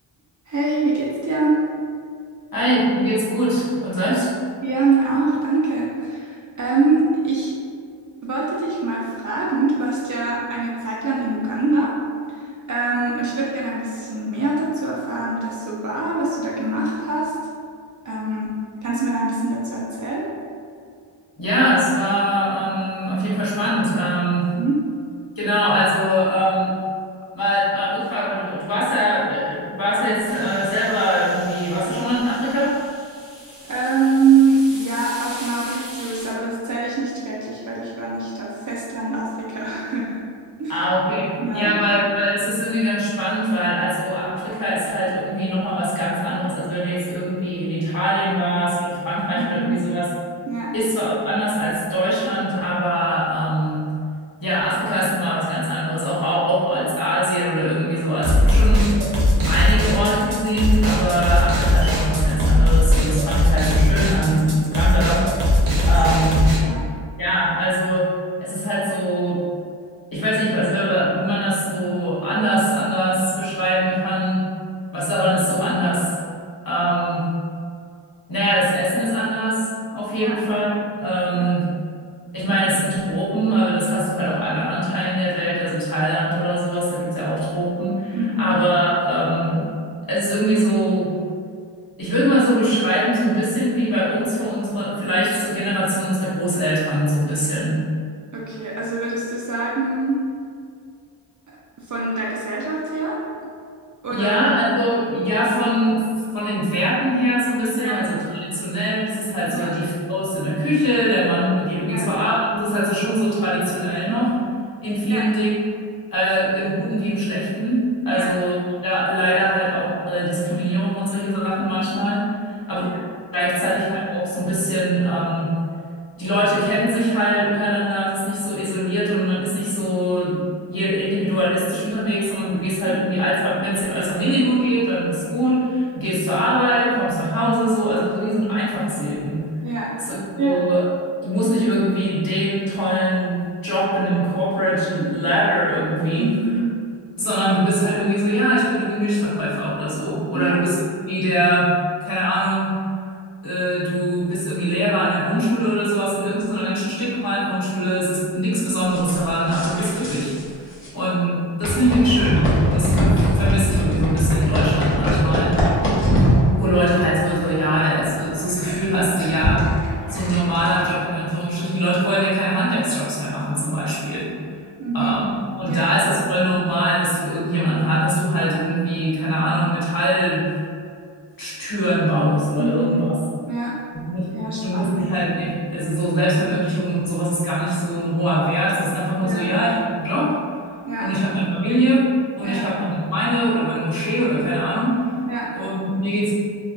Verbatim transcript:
Hey, wie geht's dir? Hi, mir geht's gut. Und selbst? Ja, mir auch, danke. Ähm, ich wollte dich mal fragen, du warst ja eine Zeit lang in Uganda. Ähm, ich würde gerne ein bisschen mehr dazu erfahren, wie das so war, was du da gemacht hast. Ähm, kannst du mir da ein bisschen dazu erzählen? Ja, es war ähm, auf jeden Fall spannend. Ähm, Mhm. genau, also ähm, mal, mal Rückfrage, du, du warst ja, äh, du warst ja jetzt äh, selber irgendwie, warst du schon mal in Afrika? Ähm, ja, auf Mauritius, aber das zähle ich nicht wirklich, weil ich war nicht auf Festland Afrika. Ah, okay. Ja, Nein. weil, weil es ist irgendwie ganz spannend, weil also Afrika ist halt irgendwie nochmal was ganz anderes. Also wenn du jetzt irgendwie in Italien warst oder Frankreich oder irgendwie Mhm. sowas, Ja. ist zwar auch anders als Deutschland, aber ähm, ja, Afrika ist nochmal was ganz anderes, auch, auch, auch als Asien oder irgendwie so. Also ich habe schon einige Orte gesehen, aber Afrika ist schon was ganz anderes und das fand ich halt so schön an Uganda doch. Ähm, ja, also es ist halt so, ich weiß nicht, also, wie man das so anders, anders beschreiben kann, was daran ist so anders. Ähm, naja, das Essen ist anders, auf jeden Ja. Fall. Ähm, ich meine, es sind Tropen, aber das hast du halt auch an anderen Teilen der Welt, also Thailand oder sowas, da gibt es ja auch Tropen. Mhm. Aber ähm, es ist irgendwie so, ich würde mal so beschreiben, so ein bisschen wie bei uns, für unsere, vielleicht zur Generation unserer Großeltern, so ein bisschen. Okay, also würdest du sagen, von der Gesellschaft her? Oder? Ja, also ja, von, von den Werten her so ein bisschen, Ja, also traditionell ist es halt so, ja, die Frau ist in der Küche, der Mann geht irgendwie ja, zur Arbeit, das ist also schon so traditionell noch in ja, vielen Dingen, äh, im Guten wie im Schlechten. ja, Also ja, leider halt auch äh, Diskriminierung und solche Sachen manchmal, aber ja, gleichzeitig halt auch so ein bisschen, ähm, die Leute kennen sich halt untereinander, es ist nicht so isoliert und man ist nicht so hier individualistisch unterwegs, sondern du gehst halt irgendwie einfach, wenn es dir als Familie gut geht, dann ist es gut. Du gehst zur Arbeit, kommst nach Hause, so, also irgendwie so ein einfaches Leben. ja, Es ist ja, so, du musst nicht irgendwie den tollen Job in einem Corporate Ladder irgendwie, mhm, sondern du bist halt irgendwie so, ja, ich bin ein Gemüseverkäufer oder so. Oder ja, du bist irgendwie der, keine Ahnung, äh, du bist irgendwie Lehrer an der Grundschule oder sowas in irgendeiner ganz stinknormalen Grundschule, es ist nichts Besonderes daran, aber du bist glücklich. Und das finde ich irgendwie schön. Das ver- vermisse ich irgendwie so ein bisschen in Deutschland manchmal, wo Leute halt so, so ja, also so das Gefühl hast, du, ja, so ein normaler Job in Anführungsstrichen, die Leute wollen ja keine Handwerksjobs mehr machen zum Beispiel. mhm, Ähm, und ja, da ist es voll normal, dass du irgendjemanden hast, dass du halt irgendwie, keine Ahnung, Metalltüren baust oder mhm, irgendwas. ja, ja, Du musst dich spannend. halt nicht, also so Selbstverwirklichung und sowas ist gar nicht so ein hoher Wert. Es ist einfach nur so, Ja, ja, ich habe einen Job ja, und ich habe eine Familie und ich ja, habe meine Gemeinde oder meine Moschee oder keine Ahnung. ja. Und mir geht's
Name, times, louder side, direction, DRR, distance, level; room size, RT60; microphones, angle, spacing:
voice 1, 0.5-1.6 4.6-7.6 8.2-12.0 12.3-17.3 18.0-20.3 24.6-24.8 33.6-40.2 40.6-40.8 41.4-41.8 49.4-49.8 50.5-50.7 65.9-66.3 66.6-66.8 80.2-80.4 81.3-81.5 88.1-88.5 98.3-100.2 101.5-103.2 104.0-104.4 107.7-108.0 109.5-109.7 111.8-112.1 114.1-114.2 115.1-115.3 118.1-118.3 122.8-123.0 132.9-133.3 139.6-140.6 146.2-146.7 150.3-150.6 174.8-175.2 175.6-175.9 182.6-183.1 183.5-183.8 184.3-185.1 189.2-189.5 190.8-191.1 192.4-192.7 195.3-195.5, right 3 dB, 40° right, -4 dB, 0.4 m, -24 dB
voice 2, 2.5-4.3 21.4-24.5 25.4-26.7 27.3-32.7 40.7-50.1 50.7-53.9 54.4-58.9 59.4-65.2 65.9-66.5 67.2-68.1 68.4-69.4 70.1-74.4 74.9-76.1 76.6-77.3 78.3-79.6 79.9-81.7 82.3-89.6 90.1-91.1 92.0-97.8 104.1-106.1 106.3-114.3 114.8-115.5 116.1-118.5 118.8-122.2 122.7-122.8 123.3-125.5 126.2-139.4 140.1-140.8 141.2-146.3 147.2-152.7 153.4-160.3 160.9-165.6 166.6-169.7 170.1-174.3 174.9-175.3 175.6-180.5 181.4-183.2 183.9-190.3 191.0-192.1 192.3-195.1 195.5-196.3, equal, 45° left, -8 dB, 1.1 m, -22 dB
sound 1, 30.2-36.3, equal, ahead, 0.9 m, -40 dB
sound 2, 58.2-66.6, left 1 dB, 80° right, 0.7 m, -17 dB
sound 3, 158.9-160.4 160.7-160.9 161.6-170.9, equal, 25° left, 0.8 m, -22 dB
2.6 x 2.2 x 2.2 m, 2.2 s
cardioid pair, 50°, 50 cm